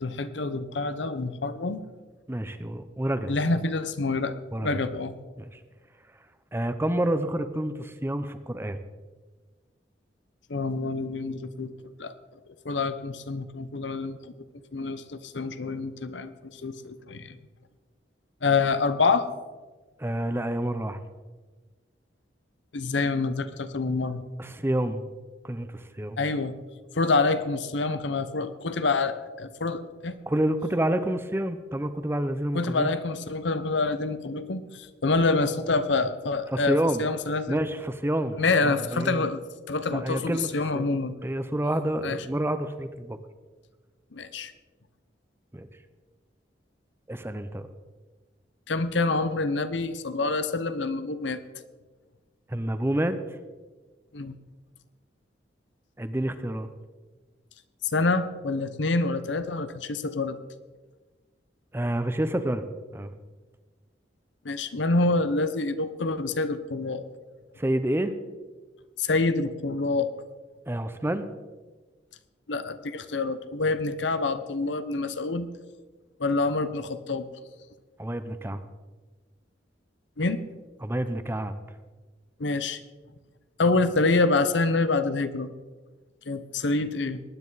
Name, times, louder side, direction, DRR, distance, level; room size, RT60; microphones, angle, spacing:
voice 1, 0.0-1.8 3.3-5.1 10.5-11.7 12.0-12.1 12.6-14.3 14.7-16.3 16.6-17.4 18.4-19.3 22.7-24.2 26.2-26.5 26.9-30.2 32.5-37.6 38.3-39.4 39.7-41.1 42.0-42.2 44.1-44.5 48.7-51.4 54.1-54.4 57.8-60.3 64.4-67.0 69.0-70.1 72.5-75.5 76.2-77.3 80.2-80.4 82.4-82.8 83.6-85.5 86.3-87.2, left 3 dB, 75° left, 11 dB, 0.8 m, -27 dB
voice 2, 2.3-3.6 4.5-4.8 5.4-5.6 6.5-8.8 20.0-21.0 24.4-25.1 25.4-26.2 30.3-32.9 36.5-37.1 37.5-38.4 38.6-39.3 39.9-40.5 40.7-40.9 41.2-43.2 45.5-45.7 47.1-47.7 52.5-53.2 56.0-56.7 61.7-62.7 62.9-63.1 67.6-68.1 70.7-71.3 78.0-78.6 80.8-81.5, right 1 dB, 15° right, 10 dB, 0.6 m, -28 dB
19.0 x 9.8 x 4.0 m, 1.3 s
head